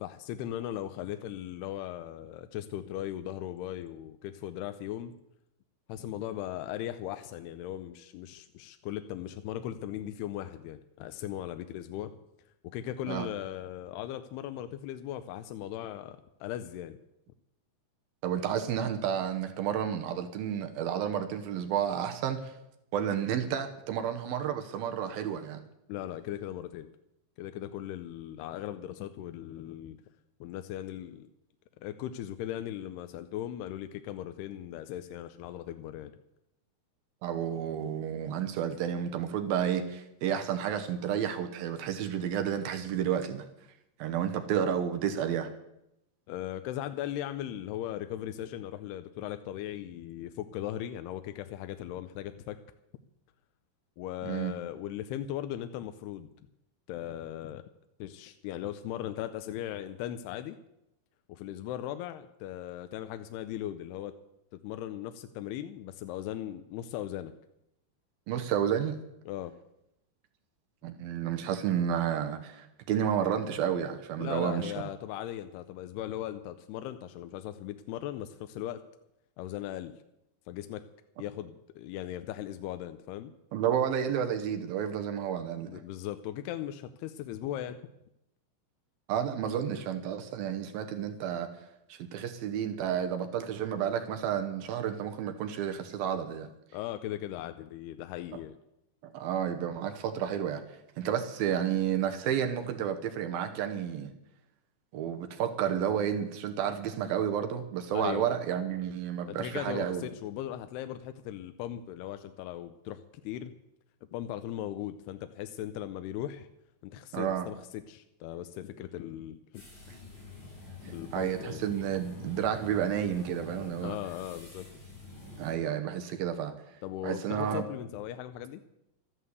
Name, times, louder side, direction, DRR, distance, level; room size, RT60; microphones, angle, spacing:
voice 1, 0.0-5.1 5.9-12.1 12.6-17.0 25.9-26.9 27.4-30.0 30.4-31.3 31.8-36.1 46.3-52.6 54.0-56.3 56.9-57.6 58.0-60.6 61.3-64.1 64.6-67.3 69.3-69.5 74.2-78.8 79.4-79.9 80.5-80.9 81.2-83.3 85.7-87.8 96.7-98.6 107.9-108.3 109.3-113.5 114.1-116.5 116.8-119.6 120.9-121.7 123.8-124.7 126.8-128.6, left 12 dB, 85° left, 9 dB, 2.7 m, -38 dB
voice 2, 18.2-22.5 22.9-25.6 37.2-43.5 44.0-45.5 54.2-54.5 68.3-69.0 70.8-74.7 83.5-85.8 89.1-91.5 91.9-96.5 99.0-100.6 101.0-104.1 104.9-110.1 117.1-117.5 120.8-124.0 125.4-126.5 127.0-127.6, right 9 dB, 75° right, 6 dB, 2.7 m, -31 dB
sound 1, 119.5-125.5, left 2 dB, 50° left, 7.4 m, -47 dB
13.0 x 11.0 x 8.1 m, 0.85 s
omnidirectional pair, 4.6 m